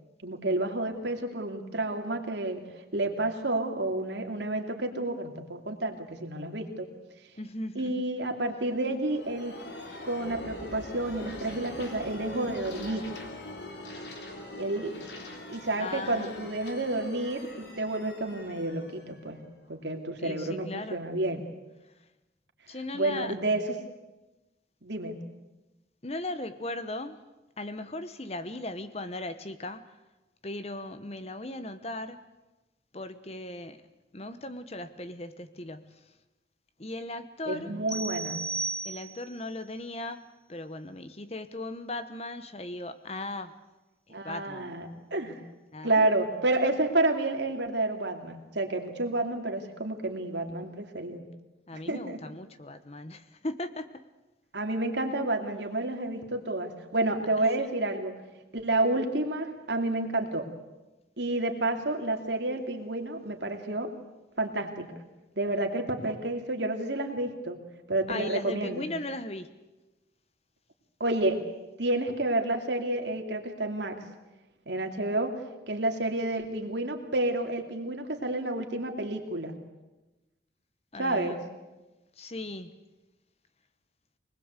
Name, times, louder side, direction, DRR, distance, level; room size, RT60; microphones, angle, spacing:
voice 1, 0.2-2.6 2.9-6.9 7.7-9.6 10.0-13.1 14.6-15.0 15.5-19.4 19.7-21.4 22.9-23.8 24.8-25.2 37.5-38.4 44.1-45.4 45.8-51.2 51.7-52.2 54.5-58.1 58.5-60.5 61.2-63.9 64.4-64.9 65.4-67.6 67.9-68.8 71.0-71.4 71.8-74.0 74.7-75.4 75.7-79.5 81.0-81.4, right 2 dB, 70° right, 3 dB, 2.9 m, -30 dB
voice 2, 7.4-8.0 9.9-10.0 15.8-16.5 20.2-21.0 22.7-23.3 26.0-27.2 27.6-30.0 30.4-32.2 32.9-33.8 34.1-36.0 36.8-37.7 38.8-43.5 44.2-44.7 45.7-46.1 51.7-54.0 57.6-57.7 68.1-69.5 80.9-81.4 82.2-82.7, left 2 dB, 35° left, 11 dB, 1.1 m, -38 dB
sound 1, 8.7-20.2, left 2 dB, 65° left, 3.1 m, -43 dB
sound 2, 37.9-39.4, right 3 dB, 5° left, 1.4 m, -34 dB
25.0 x 20.0 x 8.3 m, 1.1 s
head